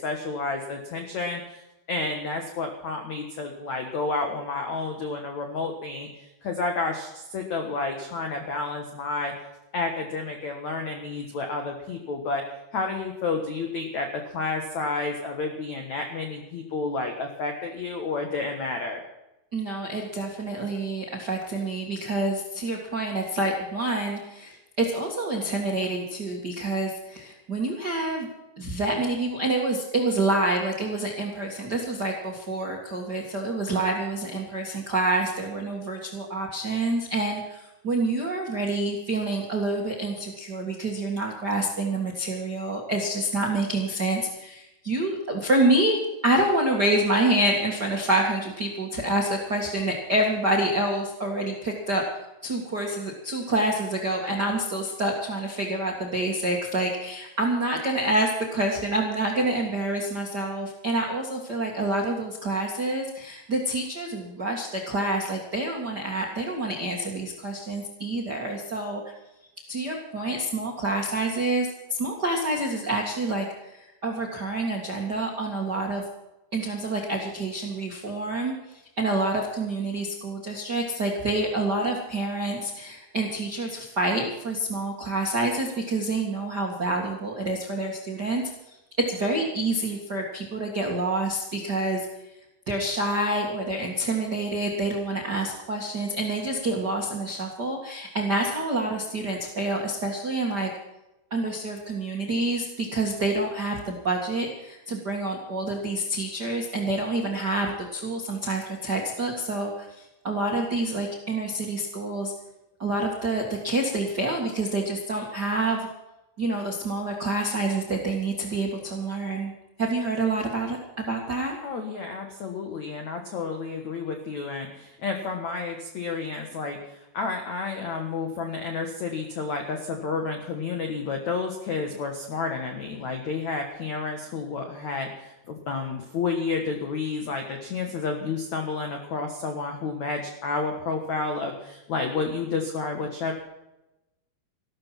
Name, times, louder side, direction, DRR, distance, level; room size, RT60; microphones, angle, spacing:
voice 1, 0.0-9.3 9.7-12.4 12.7-19.0 121.6-143.4, left 4 dB, 65° left, 4 dB, 1.8 m, -30 dB
voice 2, 19.5-24.5 24.8-28.3 28.6-46.0 46.2-69.0 69.7-76.0 76.5-78.5 79.0-88.4 89.0-92.1 92.7-100.7 101.3-112.3 112.8-115.9 116.4-119.5 119.8-121.6, right 2 dB, 60° right, 1 dB, 1.0 m, -27 dB
15.0 x 13.0 x 6.0 m, 0.94 s
omnidirectional pair, 5.6 m